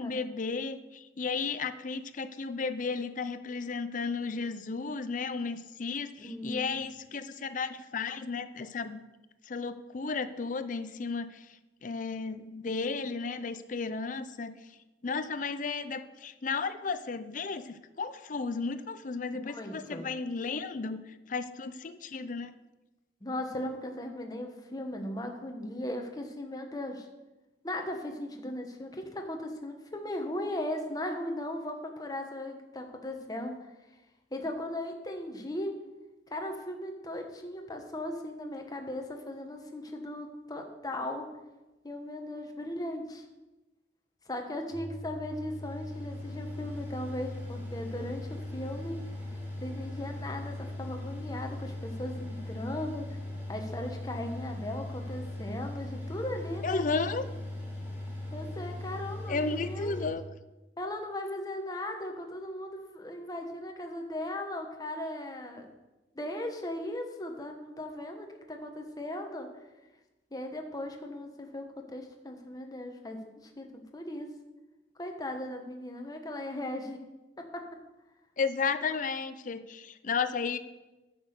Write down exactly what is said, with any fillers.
um bebê, e aí a crítica é que o bebê ali está representando Jesus, né, o Messias, e é Sim. isso que a sociedade faz, né, essa, essa loucura toda em cima é, dele, né, da esperança. Nossa, mas é de- na hora que você vê, você fica confuso, muito confuso, mas depois que você vai Muito. lendo, faz tudo sentido, né? Nossa, eu lembro que eu terminei o filme numa agonia. Eu fiquei assim, meu Deus, nada fez sentido nesse filme. O que que tá acontecendo? Que filme ruim é esse? Não é ruim, não. Vou procurar saber o que tá acontecendo. Então, quando eu entendi, cara, o filme todinho passou assim na minha cabeça, fazendo sentido total. E eu, meu Deus, brilhante. Só que eu tinha que saber disso antes de assistir o filme, talvez, porque durante o filme não entendia nada, só ficava agoniada com as pessoas entrando, a história de Caim e Abel acontecendo, de tudo ali. Aham, Eu sei, caramba, é meu muito Deus, louco. ela não vai fazer nada com todo mundo invadindo a casa dela, o cara é... Deixa isso, tá, não tá vendo o que que tá acontecendo? E aí depois, quando você vê o contexto, pensa, meu Deus, faz sentido, por isso. Coitada da menina, como é que ela ia reagir? Exatamente. Nossa, aí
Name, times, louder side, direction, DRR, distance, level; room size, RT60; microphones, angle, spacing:
voice 1, 0.0-9.0 9.4-14.6 15.0-22.5 56.6-57.2 59.3-60.2 78.4-80.6, left 4 dB, 45° left, 12 dB, 0.5 m, -34 dB
voice 2, 6.2-6.8 19.3-20.0 23.2-27.1 27.6-33.5 34.3-35.7 36.3-41.3 41.8-43.2 44.3-49.0 49.6-53.2 53.5-56.8 58.3-60.1 60.8-65.7 66.1-69.5 70.3-74.3 75.0-77.0 77.4-77.6, left 1 dB, 20° left, 3 dB, 1.2 m, -37 dB
Mechanical fan, 44.7-60.1, left 1 dB, 15° right, 3.0 m, -39 dB
9.7 x 6.3 x 6.6 m, 1.1 s
head